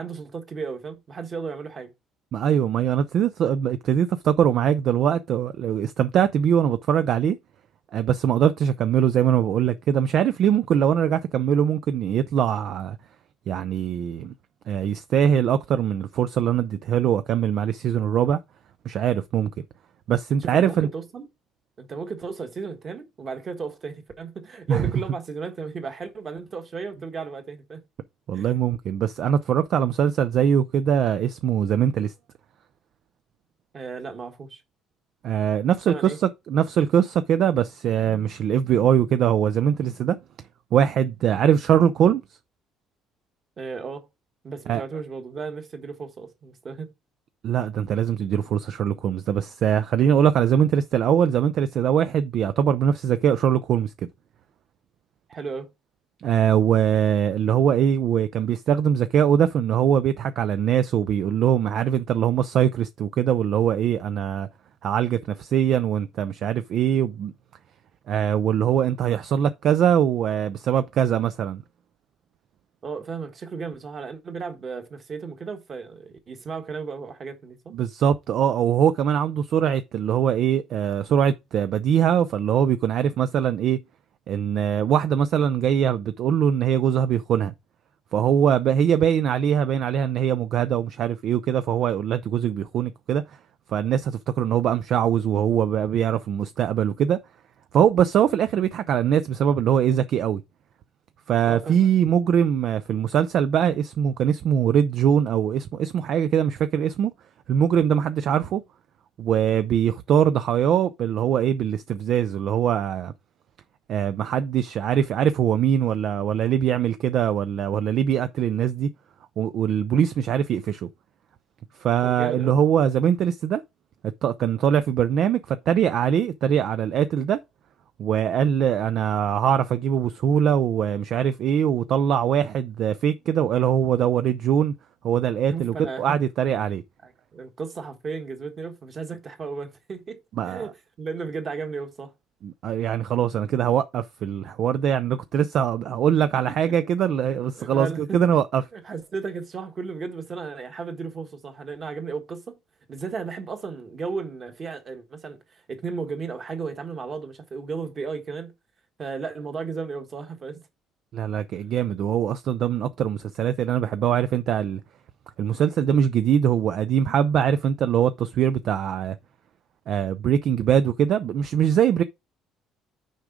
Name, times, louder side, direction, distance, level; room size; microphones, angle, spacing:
voice 1, 0.0-1.9 20.3-21.3 21.8-27.8 28.3-28.5 33.7-34.6 35.9-36.2 43.6-44.1 44.4-46.9 55.3-55.7 72.8-77.7 101.5-101.8 122.0-122.5 135.5-136.0 137.0-140.7 141.0-142.1 146.5-146.6 147.3-148.2 148.7-152.5 152.9-158.5 159.0-160.6, right 5 dB, 30° right, 1.3 m, -34 dB
voice 2, 2.3-7.4 7.9-13.0 13.5-14.3 14.7-18.4 18.9-19.5 20.1-20.9 24.7-24.9 28.3-32.1 35.2-40.2 40.7-42.2 44.7-44.8 47.4-53.9 56.2-64.5 64.8-67.3 68.1-71.6 77.7-83.8 84.3-87.5 88.1-93.2 93.7-97.2 97.7-100.4 101.3-107.1 107.5-108.6 109.2-113.1 113.9-118.9 119.4-120.9 121.8-123.6 124.2-127.4 128.0-134.7 135.0-136.8 140.4-140.6 142.4-148.6 161.1-164.8 165.4-169.2 169.9-172.0, right 9 dB, 45° right, 0.4 m, -22 dB
6.4 x 4.9 x 4.9 m
cardioid pair, 170°, 0 cm